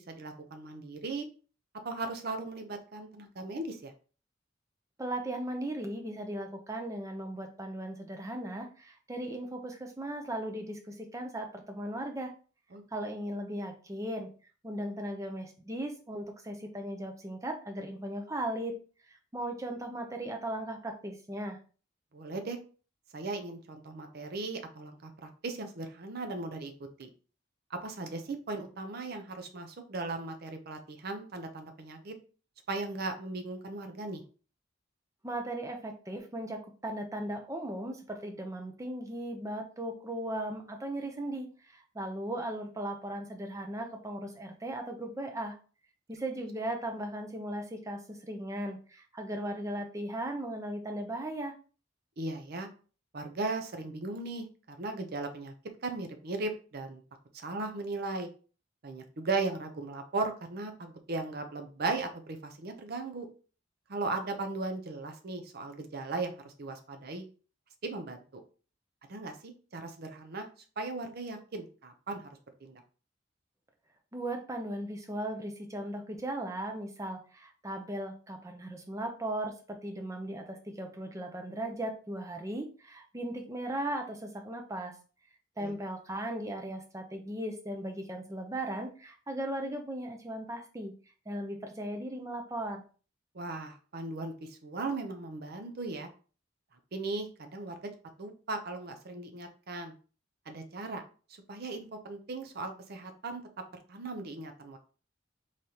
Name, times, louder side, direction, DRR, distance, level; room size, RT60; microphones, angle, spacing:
voice 1, 0.1-1.3 1.8-3.9 12.7-12.8 22.1-22.6 23.1-26.7 27.0-27.1 27.7-32.1 32.7-34.2 52.2-52.7 53.1-55.5 55.8-57.0 57.3-58.3 58.8-63.3 63.9-67.2 67.8-68.4 69.1-70.5 70.8-72.3 72.6-72.8 85.6-85.7 93.3-96.1 96.9-97.9 98.2-99.9 100.5-101.0 101.5-103.4 103.9-104.8, right 3 dB, 55° right, 6 dB, 0.6 m, -37 dB
voice 2, 5.0-12.3 12.9-14.3 14.6-18.7 19.1-21.6 35.2-45.5 46.1-51.5 74.1-84.9 85.6-90.9 91.3-92.8, right 1 dB, 15° right, 4 dB, 0.6 m, -37 dB
3.9 x 3.2 x 2.8 m, 0.38 s
head